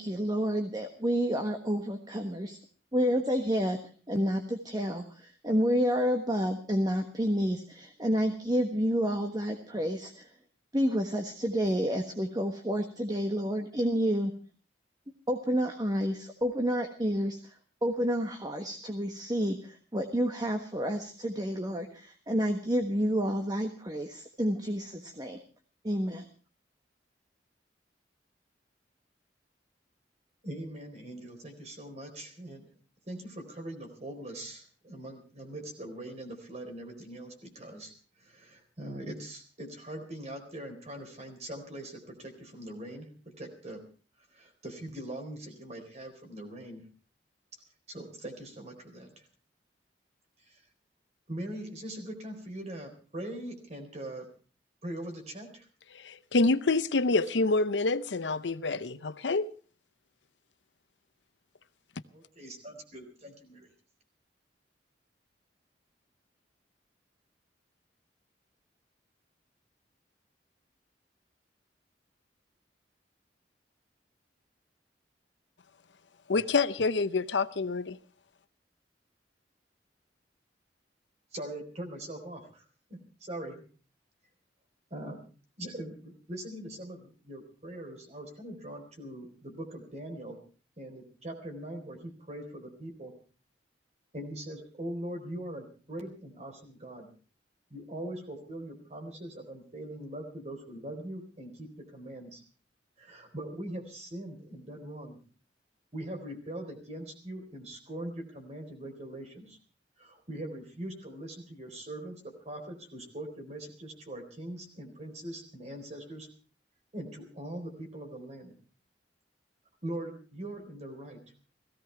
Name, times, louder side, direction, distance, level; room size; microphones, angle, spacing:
voice 1, 0.0-2.6 2.9-3.8 4.1-10.3 10.7-14.3 15.3-17.4 17.8-25.4 25.8-26.2, equal, 25° right, 1.3 m, -29 dB
voice 2, 30.4-32.7 33.1-37.9 38.2-43.8 44.3-46.8 47.9-49.3 50.4-50.6 51.3-54.3 54.8-55.7 62.1-63.7 81.3-82.6 82.9-83.6 84.9-85.2 85.6-90.4 90.8-93.1 94.1-97.1 97.7-102.4 103.0-105.2 105.9-109.6 110.0-116.3 116.9-118.5 119.8-121.2, right 1 dB, 40° right, 4.1 m, -42 dB
voice 3, 56.0-59.5 76.3-78.0, left 3 dB, 80° left, 0.8 m, -27 dB
17.5 x 16.0 x 4.6 m
head